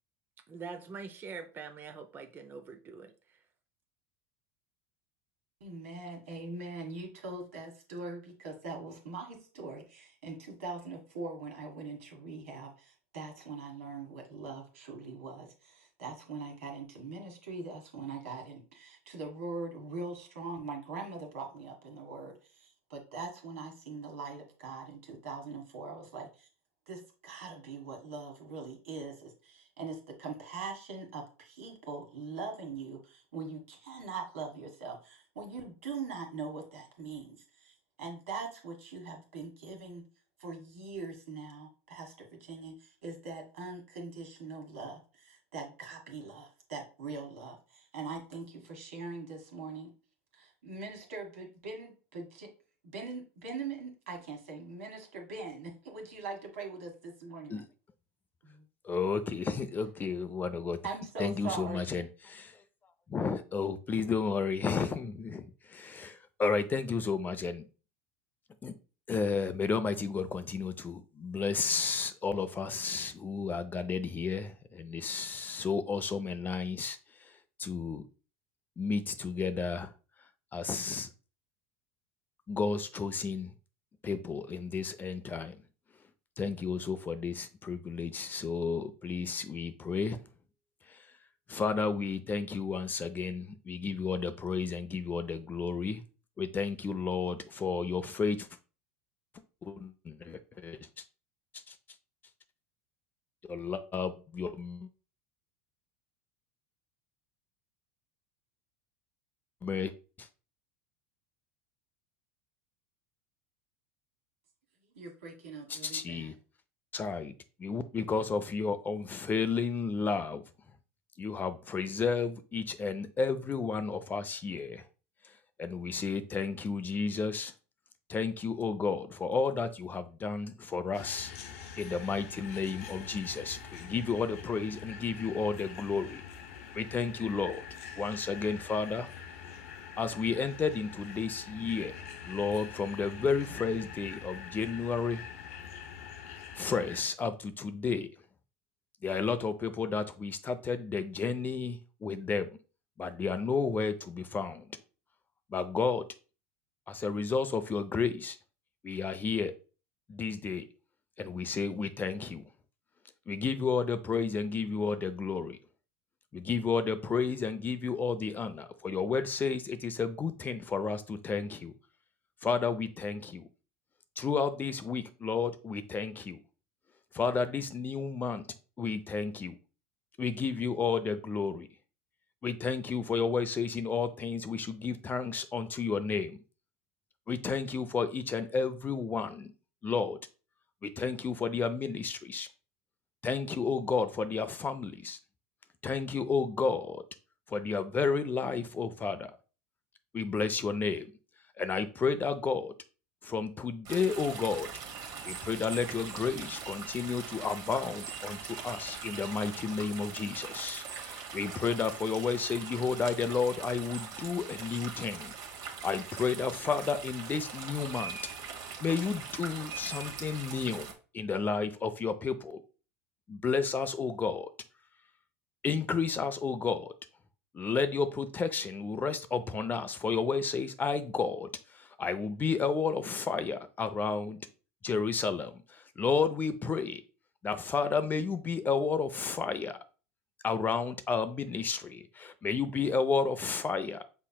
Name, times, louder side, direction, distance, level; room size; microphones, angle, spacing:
voice 1, 0.5-3.4, right 5 dB, 30° right, 0.6 m, -44 dB
voice 2, 5.6-26.5 26.9-40.0 40.4-49.9 50.3-52.5 52.8-57.6 58.4-58.7 60.8-62.0 114.9-116.3, right 4 dB, 80° right, 1.5 m, -42 dB
voice 3, 58.8-60.8 61.2-62.6 63.1-67.7 68.6-68.7 69.1-77.0 77.6-78.0 78.8-79.9 80.5-81.1 82.5-83.5 84.0-85.6 86.4-90.2 90.9-91.1 91.5-96.0 96.4-98.5 99.6-100.8 101.7-101.8 103.5-104.9 109.6-109.9 110.2-110.3 115.7-116.3 116.9-117.3 117.6-120.4 121.2-124.8 125.6-127.5 128.1-131.3 131.8-136.2 136.7-137.6 137.9-139.1 140.0-141.9 142.2-145.2 146.5-148.1 149.0-152.5 153.0-154.6 155.5-156.0 156.9-158.4 158.8-159.5 160.1-160.7 161.2-162.4 163.3-165.6 166.3-171.7 172.4-173.5 174.2-176.4 177.1-178.4 178.8-179.5 180.2-181.7 182.4-186.4 187.3-189.5 189.8-190.2 190.8-192.5 193.2-195.2 195.8-197.0 197.5-199.4 200.1-201.1 201.6-202.7 203.2-204.7 205.2-215.3 215.8-218.2 218.8-222.6 223.3-224.5 225.6-226.9 227.5-234.4 234.8-237.0 237.4-239.8 240.4-244.0, left 5 dB, 25° left, 0.5 m, -32 dB
sound 1, 130.9-147.0, left 7 dB, 70° left, 0.6 m, -45 dB
sound 2, 203.9-220.9, right 6 dB, 55° right, 1.3 m, -42 dB
5.7 x 4.1 x 2.2 m
hypercardioid pair, 85°, 7 cm